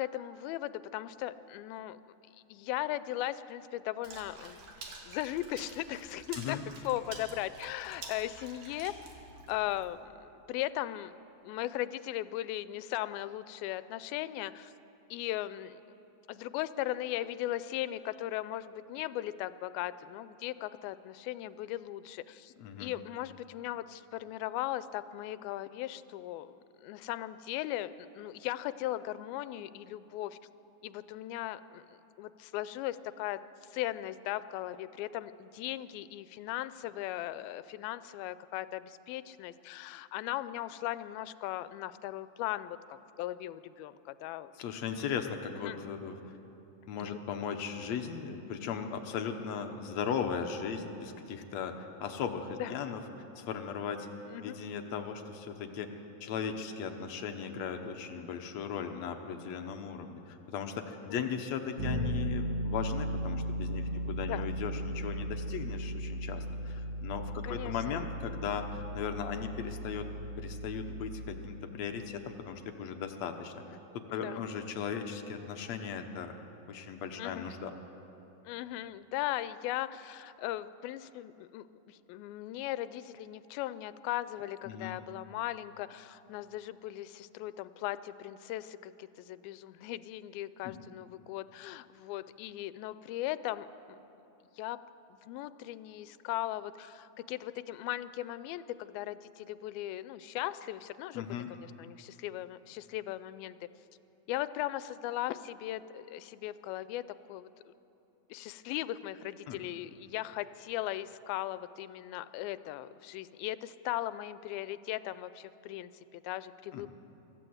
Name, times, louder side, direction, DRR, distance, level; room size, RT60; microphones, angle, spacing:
voice 1, 0.0-2.0 2.5-4.8 5.0-8.9 9.5-11.1 11.4-14.7 15.1-15.8 16.3-22.5 22.8-30.4 30.8-44.5 45.6-45.8 47.0-47.2 52.6-52.8 54.3-54.5 61.1-61.3 64.2-64.5 65.5-65.6 67.4-68.1 68.4-68.5 74.1-74.4 75.1-75.3 77.2-77.5 78.5-94.0 94.6-94.8 95.2-103.6 104.3-107.0 107.3-107.7 108.3-116.9, left 14 dB, 85° left, 15 dB, 2.4 m, -38 dB
Water / Splash splatter, 4.0-9.9, right 3 dB, 65° right, 3.6 m, -48 dB
voice 2, 22.6-22.9 44.6-46.2 46.9-53.0 53.4-54.1 54.4-56.0 56.2-73.6 74.1-76.3 76.7-77.8 84.7-85.0 90.6-90.8 101.1-101.5 109.5-109.6 116.7-116.9, left 6 dB, 65° left, 5 dB, 1.8 m, -37 dB
Bass guitar, 61.8-71.7, equal, 25° right, 3.0 m, -36 dB
24.5 x 14.0 x 7.9 m, 3.0 s
omnidirectional pair, 4.2 m